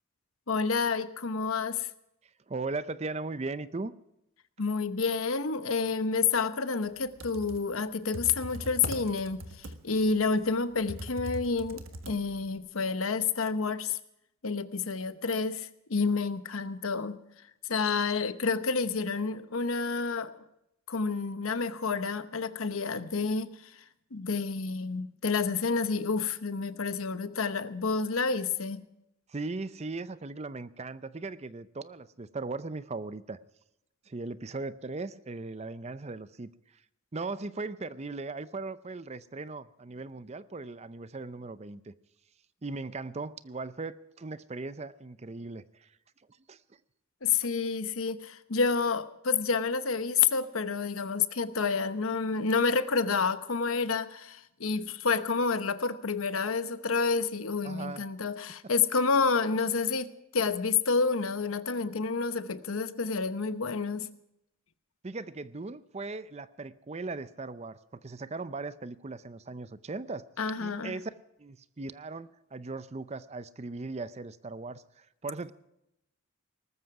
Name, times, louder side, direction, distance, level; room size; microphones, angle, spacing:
voice 1, 0.5-1.9 4.6-11.8 12.1-14.0 14.4-17.2 17.7-20.4 20.9-23.7 24.1-28.8 47.2-64.1 70.4-70.9, left 4 dB, 85° left, 0.9 m, -29 dB
voice 2, 2.5-3.9 29.3-33.4 34.1-36.5 37.1-41.9 42.6-45.9 46.5-46.6 57.6-58.1 65.0-70.3 70.6-71.1 71.4-75.5, right 3 dB, 30° right, 0.5 m, -38 dB
Computer keyboard, 7.0-12.6, right 1 dB, 75° right, 1.5 m, -41 dB
19.5 x 13.5 x 4.8 m
head